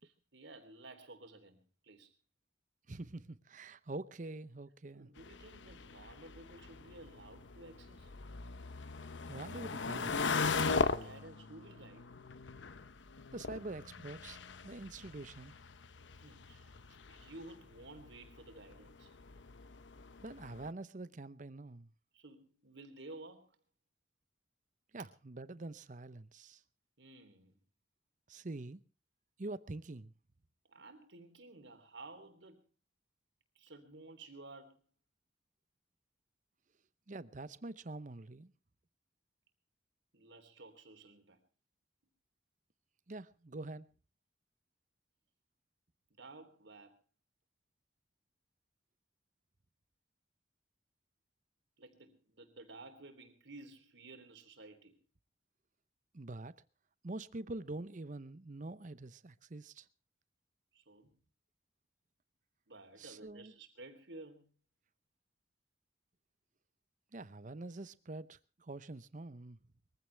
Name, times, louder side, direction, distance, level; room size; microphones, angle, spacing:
voice 1, 0.0-2.1 4.9-8.1 11.0-12.1 16.2-16.8 17.1-19.1 22.1-23.6 27.0-27.6 30.7-32.6 33.6-34.8 40.1-41.4 46.2-47.0 51.8-55.0 60.7-61.2 62.7-64.5, right 2 dB, 85° right, 3.3 m, -54 dB
voice 2, 2.9-5.1 9.3-10.4 13.3-14.4 14.6-15.5 20.2-21.9 24.9-26.6 28.3-28.8 29.4-30.1 37.1-38.5 43.1-43.9 56.1-56.5 57.0-59.9 63.0-63.5 67.1-69.6, right 2 dB, 45° right, 0.7 m, -45 dB
sound 1, 5.2-20.7, left 4 dB, 90° left, 0.9 m, -40 dB
22.5 x 15.5 x 3.4 m
head